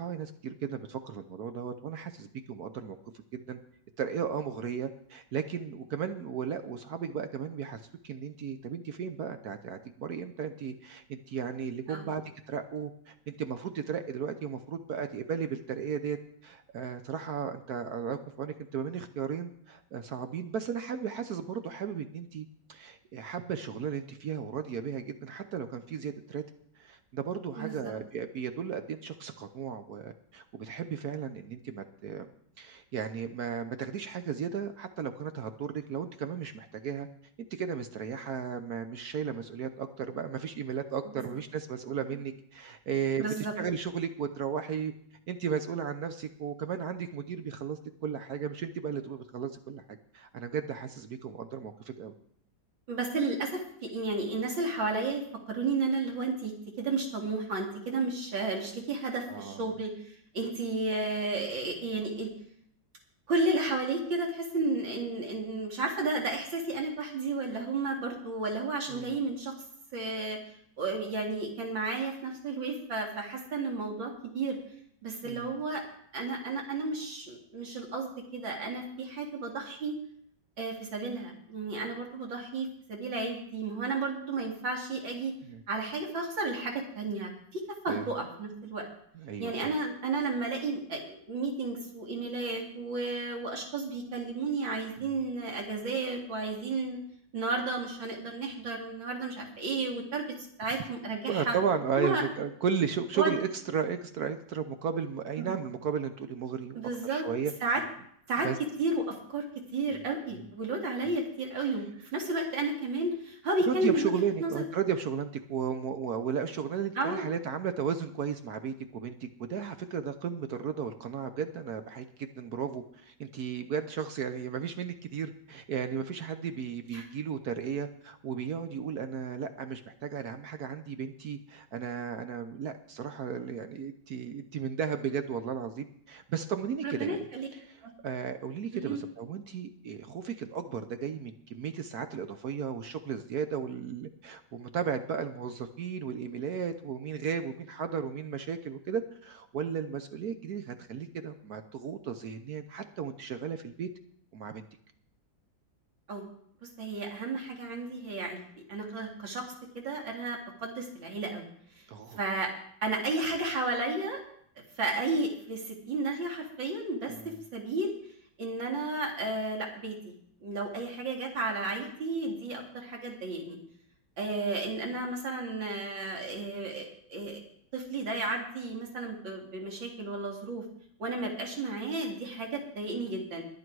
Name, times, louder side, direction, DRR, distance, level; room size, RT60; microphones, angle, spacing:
voice 1, 0.0-3.0 3.3-3.6 4.0-16.2 16.4-26.4 26.8-32.3 32.6-37.1 37.4-44.9 45.3-52.1 59.3-59.7 68.9-69.2 75.2-75.5 85.4-85.6 87.9-88.1 89.1-89.7 101.3-106.8 107.1-107.5 108.4-108.6 109.9-110.0 113.6-119.1 119.4-137.2 137.7-137.8 138.0-153.9 154.3-154.7 161.9-162.2 167.1-167.4, right 7 dB, 60° right, 9 dB, 1.2 m, -35 dB
voice 2, 11.9-12.2 27.6-27.9 41.0-41.2 42.0-42.2 43.2-43.5 52.9-59.9 60.3-62.3 63.3-69.5 69.9-70.4 70.8-74.6 75.0-75.8 76.1-80.0 80.6-85.3 85.7-88.9 89.4-97.0 97.3-100.2 100.6-101.6 102.0-102.2 103.2-103.4 105.4-105.6 106.7-107.3 107.6-107.8 108.3-108.5 108.8-109.4 109.7-114.6 116.9-117.3 126.9-127.0 136.8-137.5 137.8-137.9 138.7-139.0 156.1-156.3 156.6-159.5 159.7-161.5 162.2-162.5 162.8-164.2 164.8-167.9 168.4-170.1 170.4-173.6 174.2-177.4 177.7-180.6 181.0-183.4, right 3 dB, 85° right, 1 dB, 3.2 m, -33 dB
22.0 x 7.8 x 4.7 m, 0.67 s
omnidirectional pair, 2.0 m